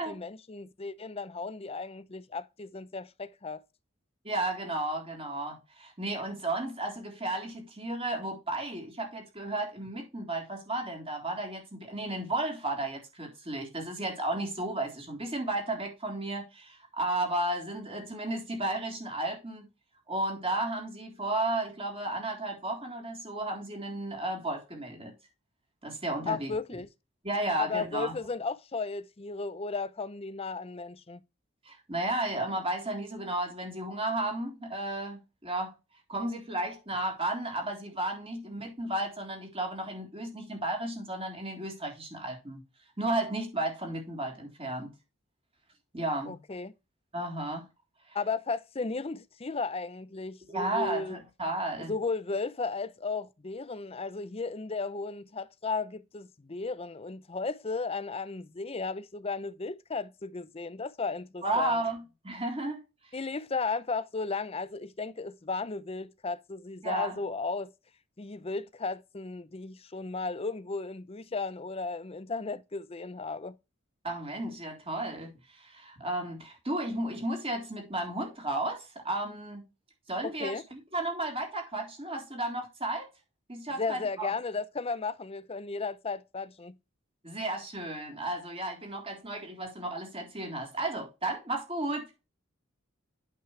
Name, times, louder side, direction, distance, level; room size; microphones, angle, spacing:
voice 1, 0.0-3.6 26.3-26.9 27.6-31.2 46.3-46.7 48.1-51.2 51.9-61.8 63.1-67.7 68.2-73.6 80.2-80.6 83.8-86.8, left 4 dB, 30° left, 0.6 m, -35 dB
voice 2, 4.2-19.7 20.1-25.1 25.8-26.5 27.2-28.1 31.7-35.7 36.1-42.6 43.0-44.9 45.9-46.4 47.1-47.7 48.1-48.2 50.5-51.9 61.4-62.8 66.8-67.2 74.0-79.6 80.1-83.1 83.5-84.3 87.2-92.1, right 2 dB, 30° right, 3.7 m, -33 dB
8.6 x 7.2 x 3.3 m
head